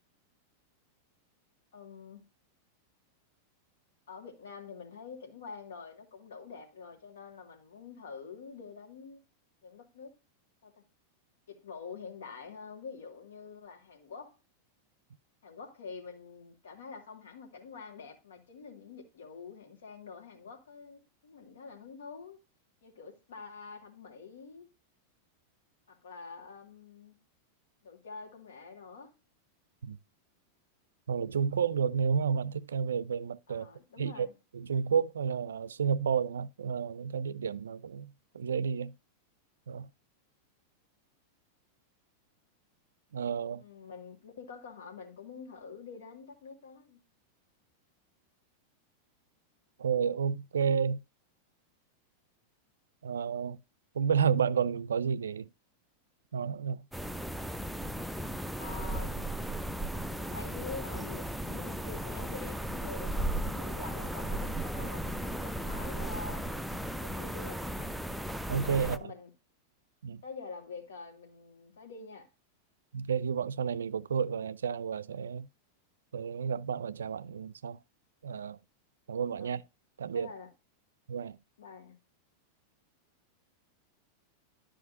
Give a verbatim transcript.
Ừm, ở Việt Nam thì mình thấy cảnh quan rồi nó cũng đủ đẹp rồi, cho nên là mình muốn thử đi đến những đất nước, sao ta, dịch vụ hiện đại hơn, ví dụ như là Hàn Quốc. Hàn Quốc thì mình cảm thấy là không hẳn là cảnh quan đẹp, mà chính là những dịch vụ hạng sang đồ ở Hàn Quốc á, khiến mình rất là hứng thú, như kiểu spa thẩm mỹ, hoặc là um, đồ chơi công nghệ nữa. Hoặc là Trung Quốc cũng được, nếu mà bạn thích cái về về mặt ờ, Ờ, đúng thị rồi. về về Trung Quốc hay là Singapore chẳng hạn, cũng là những cái địa điểm mà cũng, cũng dễ đi ấy. Đó. Ờ, Ừ, mình khi có cơ hội mình cũng muốn thử đi đến các nước đó. rồi ok. Ờ, không biết là bạn còn có gì để nói nữa không? Ờ, cái mình thấy đi Hàn thì mình cũng thấy là nó rất là đẹp, Ok mà bạn. mình Ừ. tới giờ làm việc rồi, mình phải đi nha. Ok, hy vọng sau này mình có cơ hội vào Nha Trang và sẽ sẽ gặp bạn và chào bạn sau. Ờ, cảm ơn bạn Rồi, nha. Tạm bye biệt. bye. Bye. Bye.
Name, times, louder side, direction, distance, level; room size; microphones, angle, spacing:
voice 1, 1.7-2.2 4.1-9.2 9.6-10.1 10.6-10.7 11.5-14.4 15.4-22.4 22.8-24.7 25.9-27.2 27.8-29.1 33.5-34.3 43.6-47.0 58.6-59.3 60.1-66.6 67.0-67.9 68.8-69.3 70.2-72.3 79.4-79.6 80.1-80.5 81.6-82.0, left 5 dB, 65° left, 2.2 m, -46 dB
voice 2, 31.1-33.7 34.0-34.3 34.5-38.9 39.7-39.9 43.1-43.6 49.8-51.0 53.0-53.6 54.0-55.5 56.3-56.9 68.5-69.1 70.0-70.2 72.9-75.5 76.1-77.8 78.2-78.6 79.1-79.6 80.0-80.3 81.1-81.4, right 6 dB, 70° right, 0.3 m, -31 dB
Night atmosphere Wind City, 56.9-69.0, right 1 dB, ahead, 0.4 m, -36 dB
12.5 x 5.0 x 2.7 m
figure-of-eight pair, 90°, 0 cm